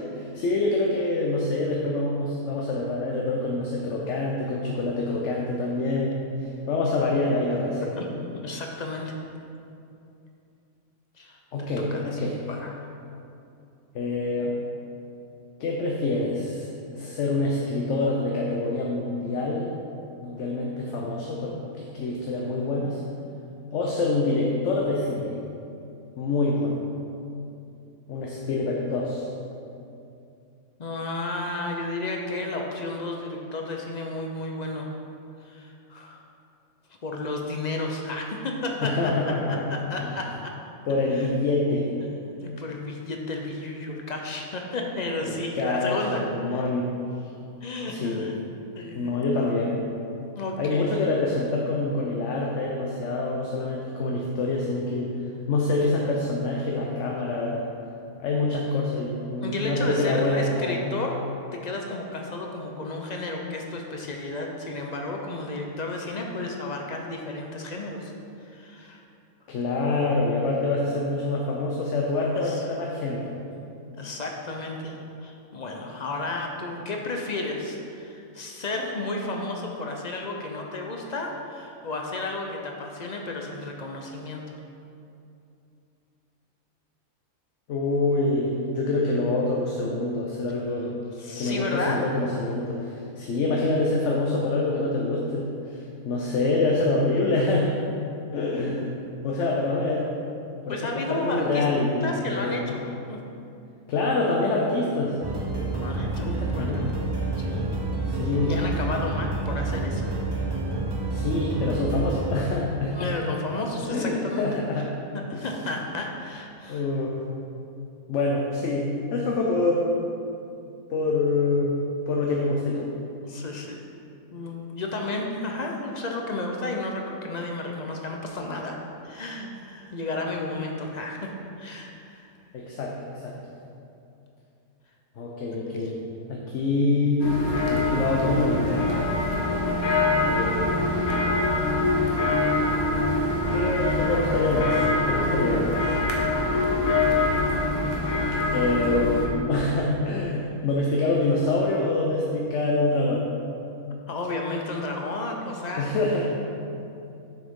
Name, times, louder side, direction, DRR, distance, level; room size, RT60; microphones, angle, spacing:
voice 1, 0.1-8.0 11.5-12.4 13.9-14.6 15.6-16.7 16.9-19.7 20.2-23.0 23.7-25.4 26.2-26.9 28.1-29.3 38.8-39.7 40.0-40.2 40.8-41.9 45.2-46.9 47.9-48.3 48.9-49.8 50.6-55.1 55.5-57.6 58.2-60.8 69.5-73.4 87.7-91.0 91.4-95.5 96.0-97.8 98.3-98.9 99.2-100.1 100.7-102.7 103.9-105.2 106.0-106.8 108.0-108.5 111.1-113.4 113.9-114.9 115.3-115.4 116.7-117.2 118.1-120.0 120.9-121.8 122.1-122.9 132.5-133.4 135.2-136.0 136.3-137.3 137.7-138.8 140.3-140.9 143.5-145.9 148.5-153.3 155.8-156.4, left 2 dB, 60° left, -2 dB, 1.0 m, -26 dB
voice 2, 7.9-9.1 11.2-12.1 12.5-12.9 30.8-34.9 35.4-36.2 37.0-38.9 39.9-40.3 41.1-41.3 42.0-46.2 46.5-46.6 47.6-48.5 48.7-49.5 50.3-51.1 59.4-61.1 61.5-68.1 68.4-69.0 72.4-72.6 73.9-84.6 91.2-92.0 100.7-101.6 102.0-103.2 105.5-107.1 107.4-107.9 108.5-110.1 112.9-114.4 115.1-116.9 123.2-123.9 124.3-128.8 129.0-131.3 131.6-132.3 154.1-156.0, left 2 dB, 45° left, 1 dB, 0.5 m, -32 dB
sound 1, 105.2-112.4, right 2 dB, 40° right, 0.3 m, -29 dB
sound 2, 137.2-149.3, left 2 dB, 80° left, 1.5 m, -24 dB
7.3 x 6.4 x 3.6 m, 2.6 s
omnidirectional pair, 1.5 m